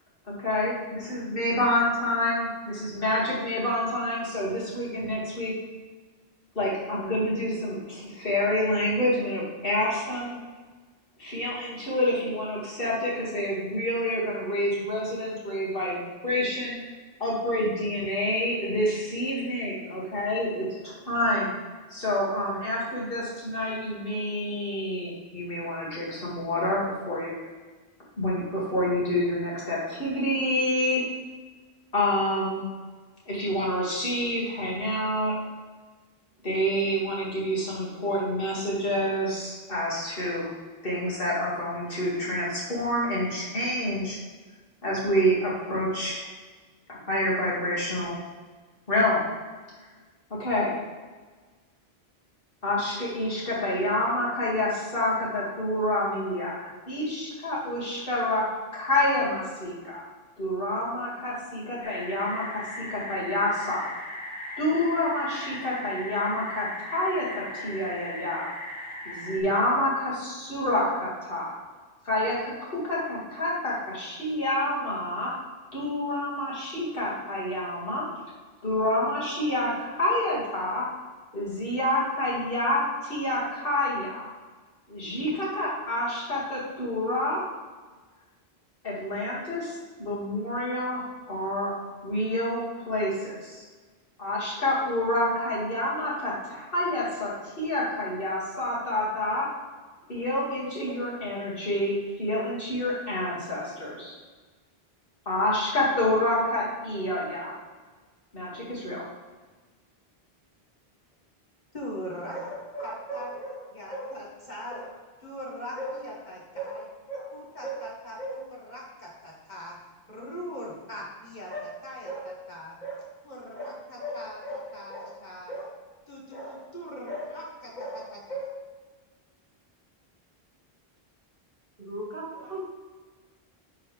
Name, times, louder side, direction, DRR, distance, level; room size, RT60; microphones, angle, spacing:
voice 1, 0.3-5.5 6.5-10.4 11.2-16.8 17.2-21.5 21.9-27.3 28.2-31.0 31.9-32.6 33.3-35.4 36.4-40.5 40.8-44.2 44.8-46.2 46.9-48.2 48.9-49.3 50.4-50.7 52.6-58.4 58.7-60.0 60.4-63.9 64.6-68.5 69.1-71.6 72.0-75.3 75.7-78.1 78.6-80.9 81.3-84.4 84.9-87.4 88.8-91.7 92.0-93.6 94.2-97.3 97.6-99.5 100.1-104.2 105.3-107.5 108.3-109.0, left 1 dB, 65° left, -6 dB, 2.4 m, -28 dB
sound 1, 61.8-69.4, left 1 dB, 30° left, 1.1 m, -38 dB
voice 2, 111.7-119.8 120.1-128.6, equal, 45° left, -3 dB, 1.8 m, -38 dB
voice 3, 131.8-132.7, right 1 dB, 65° right, -3 dB, 2.0 m, -37 dB
10.5 x 4.6 x 3.3 m, 1.4 s
omnidirectional pair, 1.0 m